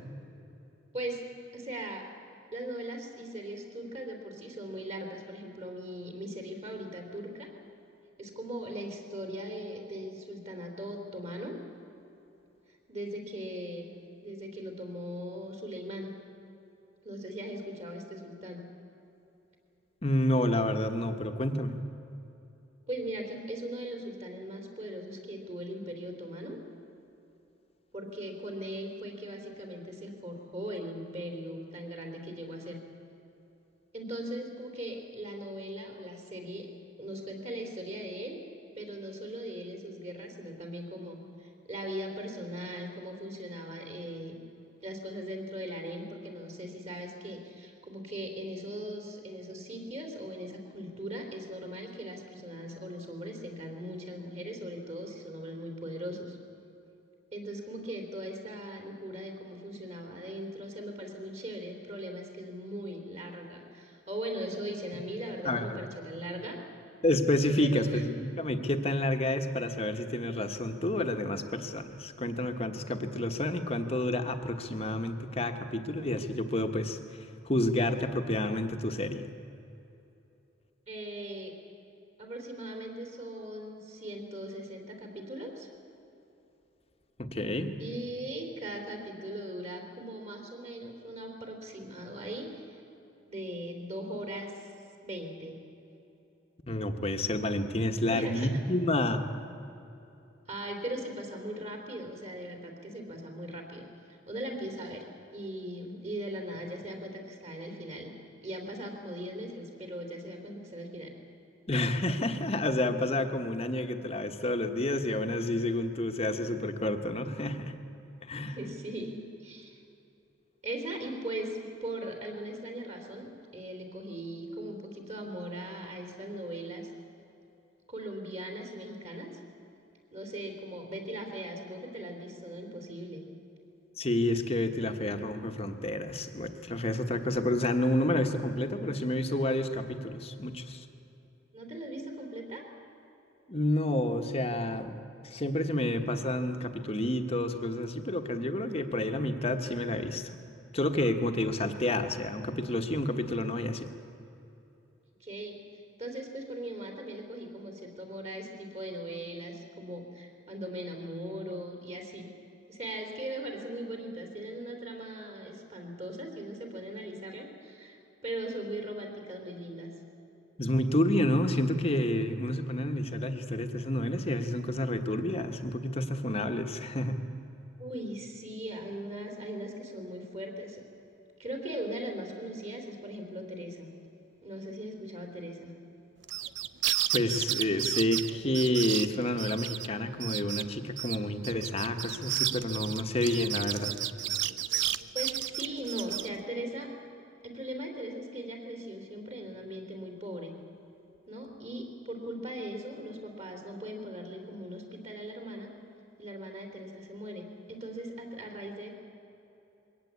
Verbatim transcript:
Pues, o sea, las novelas y series turcas de por sí son muy largas. Por ejemplo, mi, mi serie favorita turca es como la historia de, del sultanato otomano desde que, desde que lo tomó Suleimán. No sé si has escuchado a este sultán. No, la verdad no, pero cuéntame. Pues mira que es uno de los sultanes más poderosos que tuvo el Imperio Otomano, porque con él fue que básicamente se forjó el imperio tan grande que llegó a ser. Entonces, como que la novela o la serie nos cuenta la historia de él, pero no solo de él en sus guerras, sino también como la vida personal, cómo funcionaba eh, las cosas dentro del harén, porque no sé si sabes que como que en esos, en esos sitios o en esa cultura es normal que las personas o los hombres tengan muchas mujeres, sobre todo si son hombres muy poderosos. Entonces, como que toda esta locura de cómo funcionaba adentro, o sea, me parece muy chévere. El problema es que es muy larga. O bueno, eso dicen. A mí, la verdad, A no me ver, pareció tan larga, especifica, pero específicame qué tan larga es para saber si tienes razón tú o las demás personas. Cuéntame cuántos capítulos son y cuánto dura aproximadamente cada capítulo y así yo puedo pues juzgarte apropiadamente tu serie. eh, aproximadamente son ciento sesenta capítulos Ok. y cada capítulo dura como más o menos un aproximado ahí de dos horas veinte. No puede ser, Valentina, es larguísima. Ay, pero se pasa muy rápido, o sea, de verdad que se pasa muy rápido. Uno la empieza a ver y, y de la nada ya se da cuenta que está en el final. Y han pasado como diez meses, pero ya se da cuenta que está en el final. O sea, han pasado como un año que te la ves todos los días y aún así, según tú, se hace súper corto, ¿no? Sí. Esa y pues por alguna extraña razón eh, le cogí como un poquito de amor a, a estas novelas colombianas y mexicanas. No sé, como Betty la Fea, supongo que te la has visto, ¿no? Imposible. Sí, es que Betty la Fea rompe fronteras. Betty la Fea es otra cosa, pero o sea, no, no me la he visto completa, pero sí me he visto varios capítulos, muchos. ¿No te la has visto completa? No, o sea, siempre se me pasan capitulitos o cosas así, pero casi yo creo que por ahí la mitad sí me la he visto. Solo que, como te digo, salteada, o sea, un capítulo sí, un capítulo no y así. Ok, entonces pues por mi mamá también le cogí como cierto amor a ese tipo de novelas, como Cuando me enamoro y así. O sea, es que me parecen muy bonitas, tienen una trama espantosa si uno se pone a analizarla, pero son muy románticas, muy lindas. Es muy turbio, ¿no? Siento que uno se pone a analizar las historias de esas novelas y a veces son cosas returbias, un poquito hasta funables. Uy, sí, hay unas, hay unas que son muy fuertes. Creo que una de las más conocidas es, por ejemplo, Teresa. No sé si has escuchado a Teresa. Pues eh, sé que es una novela mexicana como de una chica como muy interesada, cosas así, pero no, no sé bien, la verdad. Pues sí, y no, o sea, Teresa, el problema de Teresa es que ella creció siempre en un ambiente muy pobre, ¿no? Y por culpa de eso, los papás no pueden pagarle como un hospital a la hermana y la hermana de Teresa se muere. Entonces, a, a raíz de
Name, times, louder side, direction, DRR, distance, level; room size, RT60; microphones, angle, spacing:
voice 1, 0.9-1.2 1.5-2.0 2.5-7.5 8.2-11.6 12.9-13.9 14.2-16.1 17.0-18.6 22.9-26.6 27.9-32.8 33.9-36.7 37.0-38.4 38.8-44.4 44.8-56.4 57.3-66.6 67.6-68.1 80.9-81.6 82.2-85.7 87.8-92.8 93.3-94.5 95.0-95.6 98.1-98.6 100.5-103.9 104.3-105.1 105.3-108.1 108.4-111.1 118.4-119.8 120.6-126.9 127.9-129.3 130.1-133.2 141.5-142.7 155.2-155.6 156.0-162.3 162.7-169.9 177.8-180.8 181.4-183.9 184.4-185.7 195.1-196.9 197.4-200.5 201.3-205.7 206.2-208.9, right 1 dB, 35° right, 3 dB, 3.6 m, -39 dB
voice 2, 20.0-21.8 65.4-65.8 67.0-77.0 77.4-79.2 87.2-87.7 96.7-99.2 111.7-117.8 118.3-118.6 134.0-140.9 143.5-150.3 150.7-153.9 170.6-177.2 187.1-193.9, left 1 dB, 30° left, 6 dB, 1.3 m, -29 dB
pollitos chiken lillttle bird ken, 186.2-189.9 190.2-190.6 191.0-196.3, right 13 dB, 70° right, 0.6 m, -32 dB
22.5 x 17.5 x 8.5 m, 2.9 s
head